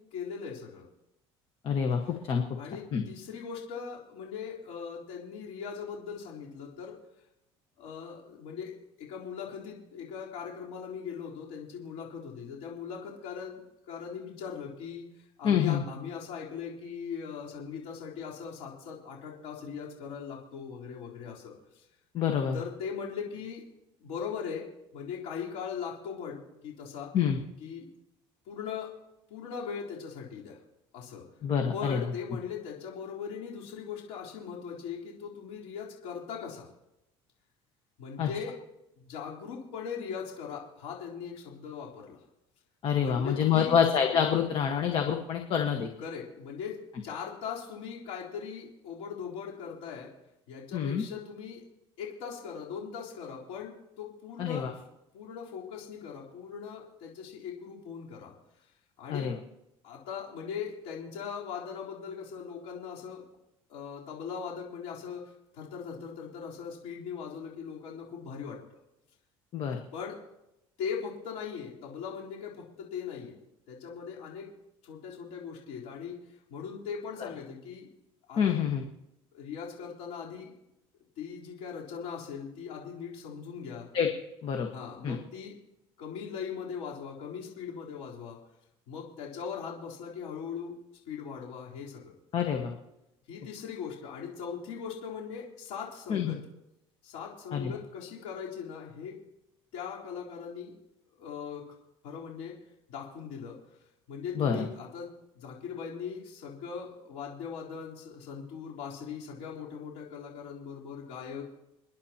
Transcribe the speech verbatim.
केलेलं आहे सगळं. अरे वाह! खूप छान, खूप छान. आणि हं. तिसरी गोष्ट म्हणजे अ, त्यांनी रियाजबद्दल सांगितलं तर अ, म्हणजे एका मुलाखतीत एका कार्यक्रमाला मी गेलो होतो. त्यांची मुलाखत होती. तर त्या मुलाखतकारांनी विचारलं, की हं, आम्ही हं. आम्ही असं ऐकलंय, की अ, संगीतासाठी असं सात सात, आठ आठ तास रियाज करायला लागतो वगैरे, वगैरे असं. बरोबर. तर ते म्हटले, की बरोबर आहे. म्हणजे काही काळ लागतो पण, की तसा, हं. की पूर्ण पूर्ण वेळ त्याच्यासाठी द्या, असं. बरं. अरे पण वाह! ते हं. म्हणले त्याच्या बरोबरीने दुसरी गोष्ट अशी महत्त्वाची आहे, की तो तुम्ही रियाज करता कसा? म्हणजे अच्छा. जागरूकपणे रियाज करा, हा त्यांनी एक शब्द वापरला. अरे वाह! म्हणजे म्हणजे तुम्ही महत्वाचं आहे जागृत राहणं आणि जागरूकपणे करणं देखील. करेक्ट. म्हणजे हं. चार तास तुम्ही काहीतरी ओबड-धोबड करताय, हं. याच्यापेक्षा तुम्ही एक तास करा, दोन तास करा, पण तो पूर्ण अरे वाह! पूर्ण फोकसनी करा. पूर्ण त्याच्याशी एकरूप होऊन करा. आणि अरे वाह! आता म्हणजे त्यांच्या वादनाबद्दल कसं लोकांना असं अ, तबला वादक म्हणजे असं थरथर, थरथर, थरथर असं स्पीडनी वाजवलं, की लोकांना खूप भारी वाटतं. बरं. पण ते फक्त नाहीये. तबला म्हणजे काय फक्त ते नाहीये. त्याच्यामध्ये अनेक छोट्या-छोट्या गोष्टी आहेत आणि म्हणून ते पण बरं. सांगायचे, की हं, आधी हं, हं. रियाज करताना आधी ती जी काही रचना असेल, ती आधी नीट समजून घ्या. थेट बरोबर. हां, हं. मग ती कमी लयमध्ये वाजवा, कमी स्पीडमध्ये वाजवा. मग त्याच्यावर हात बसला, की हळू स्पीड वाढवा, हे सगळं. अरे वाह! ही खूप तिसरी गोष्ट आणि चौथी गोष्ट म्हणजे साथ हं, हं. संगत. साथ अरे वाह! संगत कशी करायची ना, हे त्या कलाकारांनी अ, खरं म्हणजे दाखवून दिलं. म्हणजे तुम्ही बरं. आता झाकीरबाईंनी सगळं वाद्यवादन, स संतूर, बासरी सगळ्या मोठ्या-मोठ्या कलाकारांबरोबर गायक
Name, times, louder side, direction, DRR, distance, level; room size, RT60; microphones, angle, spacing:
voice 1, 0.1-0.8 2.5-7.0 7.8-8.7 9.0-13.6 13.9-21.8 22.5-23.6 24.0-24.7 24.9-27.1 27.6-27.9 28.5-28.9 29.3-30.6 30.9-31.2 31.7-36.7 38.0-38.6 39.0-42.2 43.0-43.8 46.0-50.1 50.5-51.6 52.0-54.8 55.1-58.3 59.0-59.3 59.8-63.2 63.7-68.8 69.9-70.2 70.8-73.4 73.7-74.5 74.8-76.2 76.5-77.9 78.3-78.6 79.3-80.5 81.2-83.9 84.7-85.6 86.0-88.4 88.9-90.8 91.1-92.1 93.3-96.4 97.0-99.2 99.7-100.7 101.2-101.6 102.0-102.6 102.9-103.6 104.1-111.5, left 6 dB, 80° left, -5 dB, 4.0 m, -40 dB
voice 2, 1.6-2.4 2.9-3.0 15.4-15.8 22.1-22.6 27.1-27.4 31.4-32.1 38.2-38.3 42.8-45.9 50.7-51.0 54.4-54.7 59.1-59.3 69.5-69.8 77.2-77.3 78.4-78.8 83.9-84.1 84.4-84.7 85.0-85.2 92.3-92.8 96.1-96.4 97.5-97.7 104.3-104.7, left 7 dB, 50° left, 4 dB, 1.4 m, -27 dB
30.0 x 10.5 x 3.0 m, 0.88 s
cardioid pair, 120°, 11 cm